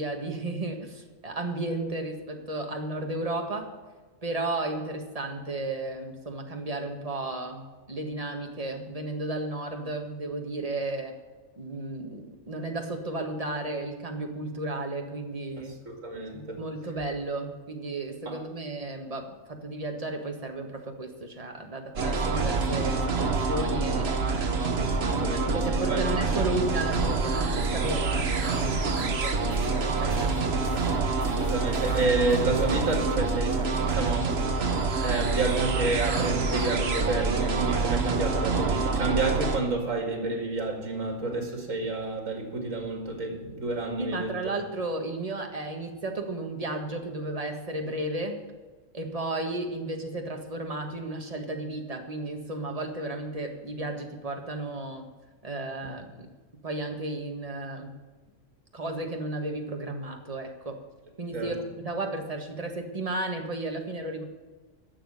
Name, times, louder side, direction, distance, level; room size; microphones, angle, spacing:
voice 1, 0.0-3.7 4.2-11.2 11.6-15.8 16.3-24.2 25.0-30.5 44.0-48.4 48.9-55.1 55.4-56.3 56.6-58.0 58.7-60.8 61.2-64.2, right 2 dB, 30° right, 1.7 m, -33 dB
voice 2, 15.6-16.6 18.3-18.4 24.9-26.0 31.2-34.4 35.0-44.5 61.3-61.5, right 3 dB, 80° right, 2.6 m, -30 dB
sound 1, 22.0-39.6, right 4 dB, 55° right, 1.3 m, -27 dB
sound 2, 25.7-38.2, right 1 dB, 75° left, 4.9 m, -42 dB
11.5 x 7.3 x 9.8 m
omnidirectional pair, 1.3 m